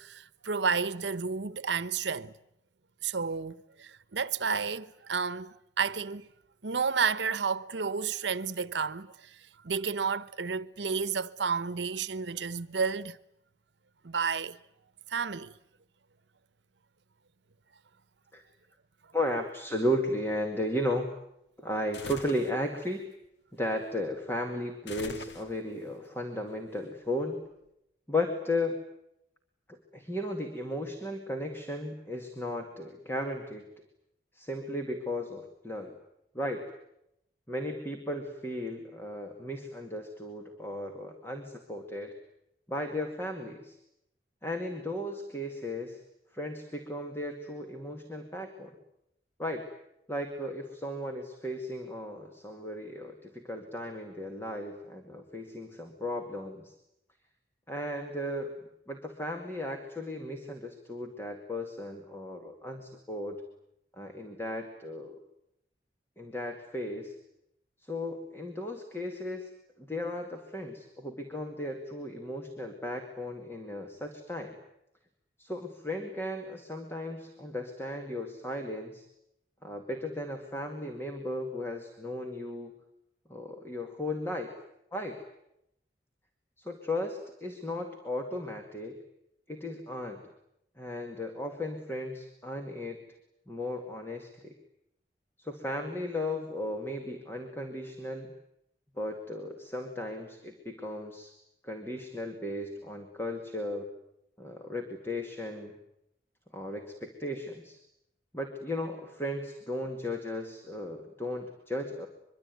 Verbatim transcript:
provides the root and strength. So that's why um, I think no matter how close friends become, they cannot replace the foundation which is built by family. Oh, absolutely. And uh, you know, I totally agree that uh, family plays a very uh, fundamental role. But uh, you know, the emotional connection is not uh, guaranteed simply because of blood, right? Many people feel uh, misunderstood or uh, unsupported by their families. And in those cases, friends become their true emotional backbone, right? Like uh, if someone is facing uh, some very uh, difficult time in their life and uh, facing some problems, and uh, but the family actually misunderstood that person or unsupported uh, in that uh, in that phase. So, in those cases, there are the friends who become their true emotional backbone in uh, such time. So, a friend can uh, sometimes understand your silence uh, better than a family member who has known you uh, your whole life, right? So, trust is not automatic, it is earned, and uh, often friends earn it more honestly. So, family love uh, may be unconditional, but uh, sometimes it becomes conditional based on culture, uh, reputation, or expectations. But you know, friends don't judge us, uh, don't judge us.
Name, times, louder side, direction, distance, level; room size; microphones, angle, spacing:
voice 1, 0.0-2.3 3.0-6.3 6.6-9.4 9.6-13.2 14.0-14.6 15.1-15.5, right 5 dB, 85° right, 0.9 m, -31 dB
voice 2, 19.1-21.2 21.6-23.1 23.5-27.4 28.1-28.8 29.7-33.6 34.3-35.9 36.3-36.6 37.5-42.1 42.7-43.8 44.4-46.0 46.3-48.8 49.4-49.7 50.1-56.7 57.7-58.5 58.9-63.4 63.9-65.2 66.2-67.2 67.8-69.5 69.8-74.6 75.4-79.1 79.6-82.7 83.3-84.5 84.9-85.2 86.6-89.0 89.5-90.2 90.8-93.0 93.5-94.5 95.4-98.3 99.0-101.3 101.6-103.9 104.4-105.7 106.5-107.8 108.3-112.1, left 1 dB, 15° left, 2.2 m, -35 dB
sound 1, 21.9-22.6 24.9-25.8, left 3 dB, 80° left, 1.9 m, -42 dB
24.0 x 23.5 x 9.5 m
head